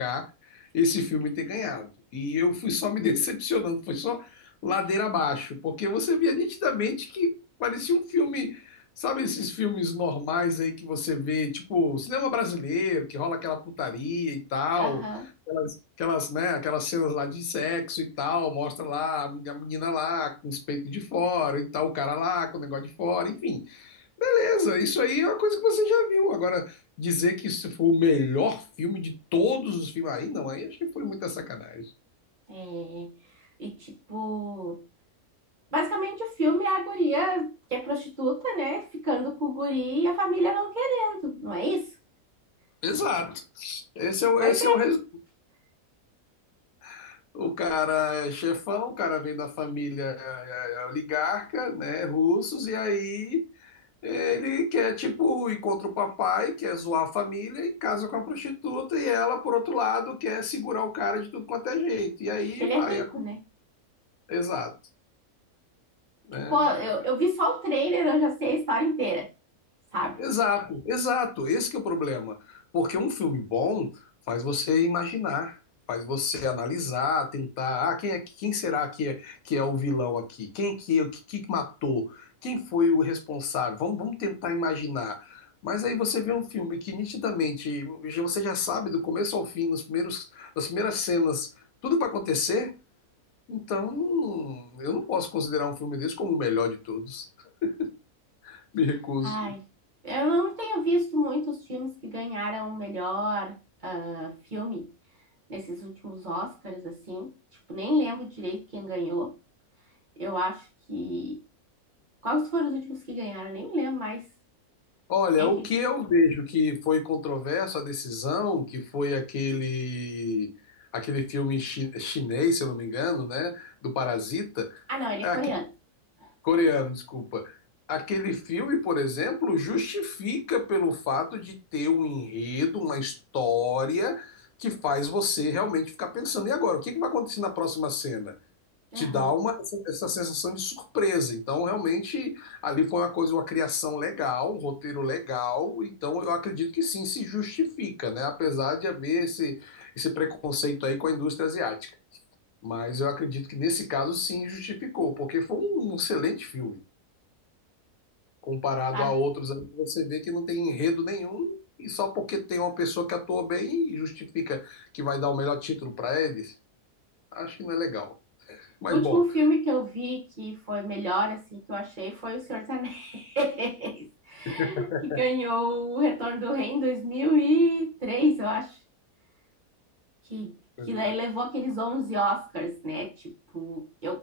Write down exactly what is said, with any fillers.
esse filme ter ganhado. E eu fui só me decepcionando, foi só ladeira abaixo, porque você via nitidamente que parecia um filme, sabe esses filmes normais aí que você vê, tipo, cinema brasileiro, que rola aquela putaria e tal, Aham. aquelas, aquelas, né, aquelas cenas lá de sexo e tal, mostra lá a menina lá com os peitos de fora e tal, o cara lá com o negócio de fora, enfim. Beleza, isso aí é uma coisa que você já viu. Agora, dizer que isso foi o melhor filme de todos os filmes, aí não, aí acho que foi muita sacanagem. É, e tipo, basicamente o filme é a guria que é prostituta, né? Ficando com o guri e a família não querendo, não é isso? Exato. Esse é o, Pois esse é o é. resumo. O cara é chefão, o cara vem da família é, é, oligarca, né, russos, e aí ele quer, tipo, encontra o papai, quer zoar a família e casa com a prostituta, e ela, por outro lado, quer segurar o cara de tudo quanto é jeito. E aí Ele é vai. rico, né? Exato. Pô, Né? eu, eu vi só o trailer, eu já sei a história inteira, sabe? Exato, exato. Esse que é o problema. Porque um filme bom faz você imaginar, faz você analisar, tentar, ah, quem é, quem será que é, que é o vilão aqui? Quem que, é, que, que matou? Quem foi o responsável? Vamos, vamos tentar imaginar. Mas aí você vê um filme que nitidamente já- você já sabe do começo ao fim, nos primeiros, nas primeiras cenas, tudo vai acontecer. Então, hum, eu não posso considerar um filme desse como o melhor de todos. Me recuso. Ai, eu não tenho visto muitos filmes que ganharam o melhor ah, filme nesses últimos Oscars, assim. Tipo, nem lembro direito quem ganhou. Eu acho que. Quais foram os últimos que ganharam? Nem lembro mais. Olha, o que Quem. eu vejo que foi controverso a decisão, que foi aquele aquele filme chi- chinês, se eu não me engano, né, do Parasita, Ah, não, ele é é aque- coreano. coreano, desculpa. Aquele filme, por exemplo, justifica pelo fato de ter um enredo, uma história que faz você realmente ficar pensando, e agora, o que que vai acontecer na próxima cena? Te dá Aham. uma, essa essa sensação de surpresa. Então, realmente, ali foi uma coisa, uma criação legal, um roteiro legal. Então, eu acredito que sim, se justifica, né? Apesar de haver esse, esse preconceito aí com a indústria asiática. Mas eu acredito que nesse caso sim justificou, porque foi um excelente filme. Comparado a Ah, outros, aí você vê que não tem enredo nenhum, e só porque tem uma pessoa que atuou bem, justifica que vai dar o melhor título para eles. Acho que não é legal. o Mas último bom, filme que eu vi que foi melhor, assim, que eu achei, foi O Senhor dos Anéis. Que ganhou o Retorno do Rei em dois mil e três, eu acho. Que, que daí levou aqueles onze Oscars, né? Tipo, eu,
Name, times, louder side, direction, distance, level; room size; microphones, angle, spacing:
voice 1, 0.0-15.0 15.5-31.9 42.8-45.0 46.8-63.1 64.3-64.8 66.3-66.6 70.2-73.9 74.3-75.6 75.9-91.5 91.8-92.7 93.5-97.3 97.6-97.9 98.4-99.5 115.1-120.5 120.9-124.8 125.2-125.5 126.4-127.6 127.9-138.3 138.9-151.9 152.6-156.8 158.4-166.5 167.3-168.1 168.5-169.2 174.5-175.2 180.8-180.9, left 4 dB, 75° left, 1.0 m, -28 dB
voice 2, 14.8-15.2 32.5-33.2 33.6-34.8 35.7-41.9 44.4-44.8 62.6-63.4 66.5-69.3 69.9-70.2 99.2-99.6 100.0-103.5 103.8-104.9 105.5-107.3 107.7-109.4 110.2-111.4 112.2-114.2 115.4-115.5 124.9-125.7 138.9-139.3 158.9-159.1 168.9-178.8 180.3-180.5 180.9-184.2, equal, 50° right, 0.6 m, -28 dB
2.6 x 2.1 x 2.5 m
omnidirectional pair, 1.6 m